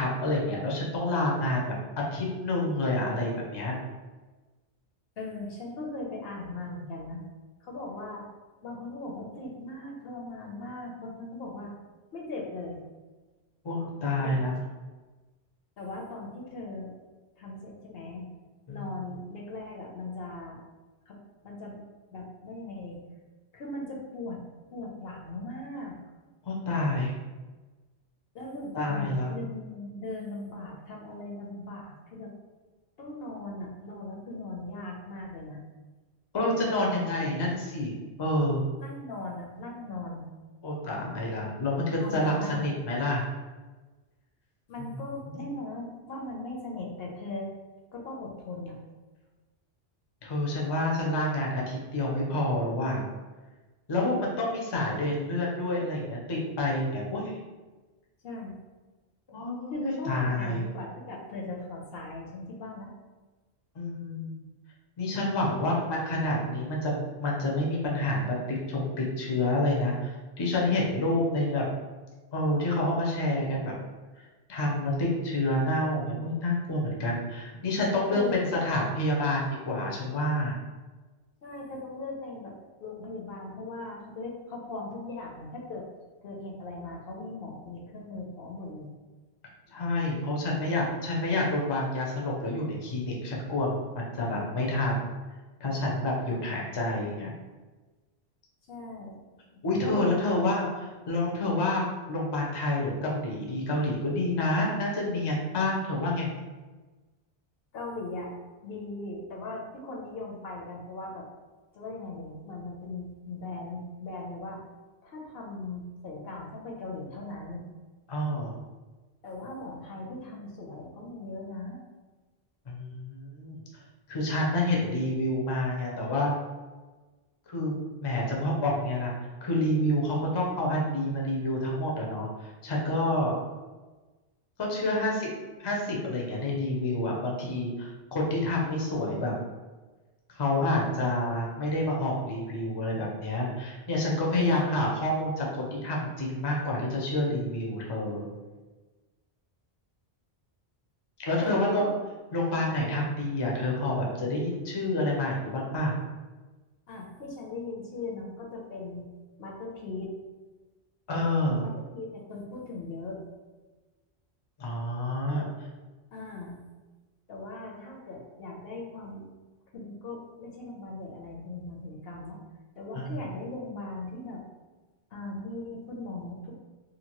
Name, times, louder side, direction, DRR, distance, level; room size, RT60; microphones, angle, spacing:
voice 1, 0.0-1.7 2.1-3.8 13.6-14.5 18.7-19.0 26.4-27.1 28.7-29.3 36.3-37.9 38.2-38.6 40.6-43.2 44.8-44.9 45.3-45.4 50.2-53.1 53.9-57.4 59.3-60.6 63.8-64.4 65.0-71.7 72.3-73.7 74.2-80.6 89.7-95.1 95.6-97.3 99.6-100.7 101.1-106.3 118.1-118.5 122.7-123.6 124.1-126.3 127.5-129.1 129.4-133.4 134.6-135.3 135.6-139.3 140.3-148.3 151.2-151.9 152.3-155.9 161.1-161.7 164.6-165.4 172.9-173.2, left 1 dB, 35° left, -2 dB, 0.4 m, -28 dB
voice 2, 5.2-7.2 7.6-8.3 8.6-11.7 12.1-12.8 14.2-14.4 15.8-16.9 17.4-18.3 18.7-20.6 21.1-21.2 21.4-21.8 22.1-23.0 23.5-24.4 24.7-26.0 28.3-32.3 33.0-35.6 36.6-37.4 38.8-40.2 42.0-42.7 44.7-47.5 47.9-48.8 58.2-58.6 59.7-62.9 65.4-65.7 78.1-78.5 81.4-85.9 86.2-88.9 96.3-96.4 98.7-99.2 99.5-100.9 101.4-101.5 107.7-108.3 108.6-111.2 111.7-114.6 115.0-117.7 119.2-121.8 144.3-144.6 151.4-152.0 156.9-159.1 159.4-160.1 161.6-163.2 165.3-165.5 166.1-166.6 167.3-169.3 169.7-172.4 172.8-174.4 175.1-176.5, left 2 dB, 70° left, -1 dB, 0.8 m, -39 dB
2.7 x 2.4 x 2.9 m, 1.2 s
omnidirectional pair, 1.1 m